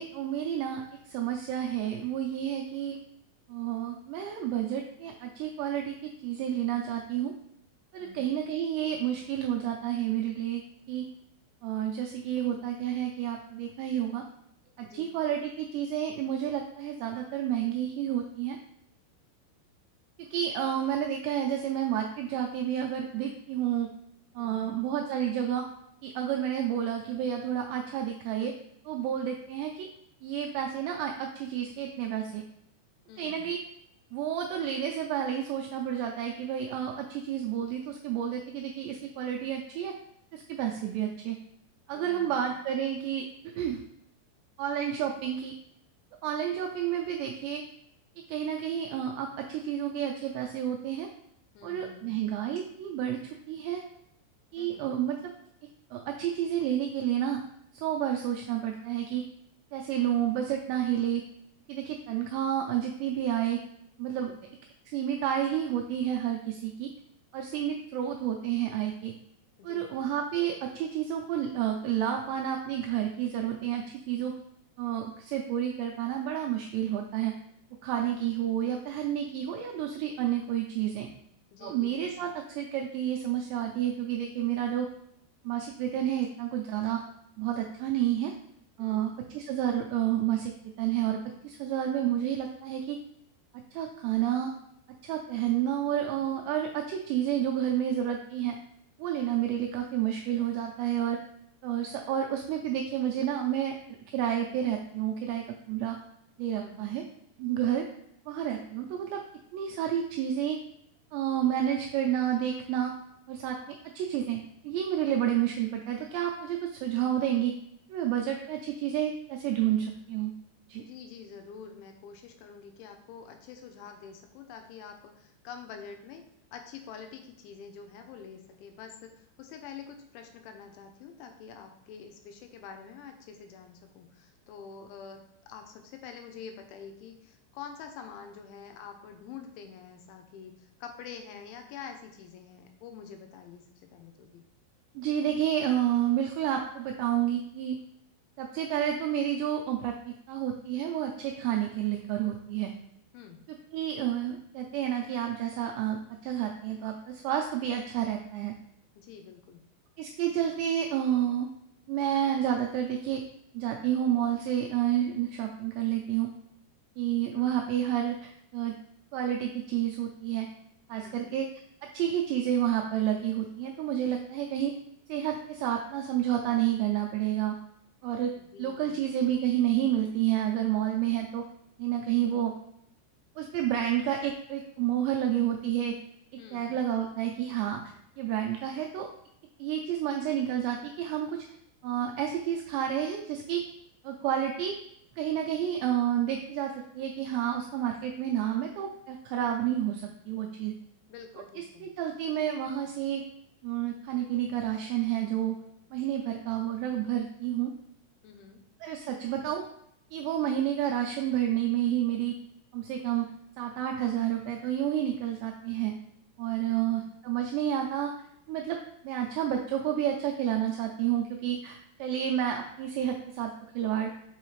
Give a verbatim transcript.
अ, मेरी ना एक समस्या है, वो ये है कि अ, मैं बजट में अच्छी क्वालिटी की चीज़ें लेना चाहती हूँ, पर कहीं न कहीं ये मुश्किल हो जाता है मेरे लिए कि अ, जैसे कि होता क्या है कि आपने देखा ही होगा, अच्छी क्वालिटी की चीज़ें मुझे लगता है ज़्यादातर महँगी ही होती हैं। क्योंकि अ, मैंने देखा है जैसे मैं मार्केट जाके भी अगर देखती हूँ अ, बहुत सारी जगह कि अगर मैंने बोला कि भैया थोड़ा अच्छा दिखाइए, तो बोल देते हैं कि ये पैसे ना अ, अच्छी चीज़ के इतने पैसे। तो कहीं न कहीं वो तो लेने से पहले ही सोचना पड़ जाता है कि भाई अ, अच्छी चीज़ बोल दी तो उसके बोल देते हैं कि देखिए इसकी क्वालिटी अच्छी है, तो इसके पैसे भी अच्छे हैं। अगर हम बात करें कि ऑनलाइन शॉपिंग की, तो ऑनलाइन शॉपिंग में भी देखिए कि कहीं न कहीं अ, आप अच्छी चीज़ों के अच्छे पैसे होते हैं और महँगाई इतनी बढ़ चुकी है कि अ, मतलब एक अ, अच्छी चीज़ें लेने के लिए ना सौ बार सोचना पड़ता है कि कैसे लूँ, बजट ना हिले। क्योंकि देखिए तनख्वाह अ, जितनी भी आए मतलब एक सीमित आय ही होती है हर किसी की और सीमित स्रोत होते हैं आय के। और जी। वहाँ पे अच्छी चीज़ों को अ, ला पाना अपने घर की ज़रूरतें अच्छी चीज़ों अ, से पूरी कर पाना बड़ा मुश्किल होता है। वो खाने की हो या पहनने की हो या दूसरी अन्य कोई चीज़ें। तो जी, मेरे साथ अक्सर करके ये समस्या आती है क्योंकि देखिए मेरा जो मासिक वेतन है इतना कुछ ज़्यादा बहुत अच्छा नहीं है। अ, हुँ, पच्चीस हज़ार अ, मासिक वेतन है और पच्चीस हज़ार में मुझे लगता है कि अच्छा खाना, अच्छा पहनना और अ, और अच्छी चीज़ें जो घर में ज़रूरत की हैं, वो लेना मेरे लिए काफ़ी मुश्किल हो जाता है और अ, स और उसमें भी देखिए मुझे ना मैं किराए पे रहती हूँ, किराए का कमरा ले रखा है, घर, वहाँ रहती हूँ। तो मतलब इतनी सारी चीज़ें अ, मैनेज करना, देखना और साथ में अच्छी चीज़ें, ये मेरे लिए बड़ी मुश्किल पड़ता है। तो क्या आप मुझे कुछ सुझाव देंगी कि मैं बजट में अच्छी चीज़ें कैसे ढूँढ सकती हूँ? जी। जी, जी, ज़रूर, मैं कोशिश करूँगी कि आपको अच्छे सुझाव दे सकूँ ताकि आप कम बजट में अच्छी क्वालिटी की चीज़ें जो हैं वो ले सकें। बस उससे पहले कुछ प्रश्न करना चाहती हूँ ताकि आपके इस विषय के बारे में मैं अच्छे से जान सकूँ। तो अ, आप सबसे पहले मुझे ये बताइए कि कौन-सा सामान जो है आप ढूँढते हैं ऐसा कि कपड़े हैं या क्या ऐसी चीज़ें हैं? वो मुझे बताइए सबसे पहले तो। जी। जी देखिए अ, बिल्कुल आपको बताऊँगी कि सबसे पहले तो मेरी जो अ, प्राथमिकता होती है वो अच्छे खाने के लेकर होती है। हुँ, क्योंकि अ, कहते हैं ना कि आप जैसा अ, अच्छा खाते हैं तो आपका स्वास्थ्य भी अच्छा रहता है। जी, बिल्कुल। इसके चलते अ, मैं ज़्यादातर देखिए जाती हूँ मॉल से अ, शॉपिंग कर लेती हूँ कि वहाँ पे हर अ, क्वालिटी की चीज़ होती है। ख़ास हुँ, करके अच्छी ही चीज़ें वहाँ पर लगी होती हैं, तो मुझे लगता है कहीं सेहत के साथ ना समझौता नहीं करना पड़ेगा और जी, लोकल जी। चीज़ें भी कहीं नहीं मिलती हैं अगर मॉल में है तो कहीं न कहीं वो उस पे ब्रांड का एक एक मोहर लगी होती है, एक टैग हुँ, लगा होता है कि हाँ, ये ब्रांड का है तो एक एक ये चीज़ मन से निकल जाती है कि हम कुछ अ, ऐसी चीज़ खा रहे हैं जिसकी अ, क्वालिटी कहीं न कहीं अ, देखी जा सकती है कि हाँ, उसका मार्केट में नाम है तो अ, खराब नहीं हो सकती वो चीज़। तो बिल्कुल ठीक है। इसके चलते मैं वहाँ से अ, खाने-पीने का राशन है जो महीने भर का वो रख भरती हूँ। हुँ, हुँ। पर सच बताऊँ कि वो महीने का राशन भरने में ही मेरी कम से कम सात आठ हज़ार रुपए तो यूँ ही निकल जाते हैं। और अ, समझ नहीं आता मतलब मैं अच्छा बच्चों को भी अच्छा खिलाना चाहती हूँ क्योंकि चलिए मैं अपनी सेहत के साथ तो खिलवाड़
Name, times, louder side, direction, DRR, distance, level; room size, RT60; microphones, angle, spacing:
voice 1, 0.0-3.0 3.5-7.3 7.9-10.6 10.9-11.1 11.6-14.2 14.8-18.6 20.3-23.9 24.4-25.7 26.0-28.5 28.9-29.9 30.2-32.4 33.2-33.6 34.1-39.9 40.3-41.4 41.9-43.8 44.6-45.5 46.2-47.6 48.3-51.1 51.6-53.8 54.5-55.2 55.9-57.4 57.7-59.3 59.7-61.2 61.7-63.6 64.0-64.3 64.9-66.9 67.3-69.1 69.6-74.4 74.8-77.3 77.8-81.1 81.6-84.9 85.4-87.0 87.4-88.3 88.8-90.5 90.8-93.0 93.7-94.5 95.0-98.6 99.0-101.2 101.6-103.8 104.1-106.0 106.4-107.0 107.4-107.9 108.3-109.2 109.5-110.6 111.1-113.0 113.3-117.5 117.9-120.3 120.7-120.8 145.0-147.8 148.4-152.7 153.7-158.5 160.0-161.5 161.9-163.2 163.5-166.3 167.0-168.7 169.1-170.5 170.9-171.5 171.8-174.8 175.1-177.6 178.0-181.5 181.8-182.5 183.4-186.0 186.3-189.1 189.6-191.4 191.8-193.6 194.0-194.8 195.2-200.7 201.6-203.2 203.6-205.6 205.9-207.7 208.8-209.6 210.1-212.3 212.7-213.3 213.6-215.9 216.4-218.1 218.5-218.8 219.0-224.1, right 11 dB, 85° right, 2 dB, 2.5 m, -30 dB
voice 2, 8.0-8.3 14.9-15.1 24.4-24.7 33.1-33.5 41.9-42.5 45.0-45.1 51.5-52.2 54.6-54.9 64.1-64.4 69.6-69.9 81.5-82.3 88.8-89.2 106.5-107.0 120.8-126.2 126.5-135.2 135.5-143.6 143.9-144.4 153.1-153.4 159.0-159.6 167.3-167.6 171.0-171.4 178.4-179.0 186.4-186.8 201.1-201.9 208.2-208.6 216.7-217.1, left 7 dB, 85° left, 5 dB, 3.0 m, -47 dB
5.7 x 5.5 x 3.0 m, 0.74 s
omnidirectional pair, 5.4 m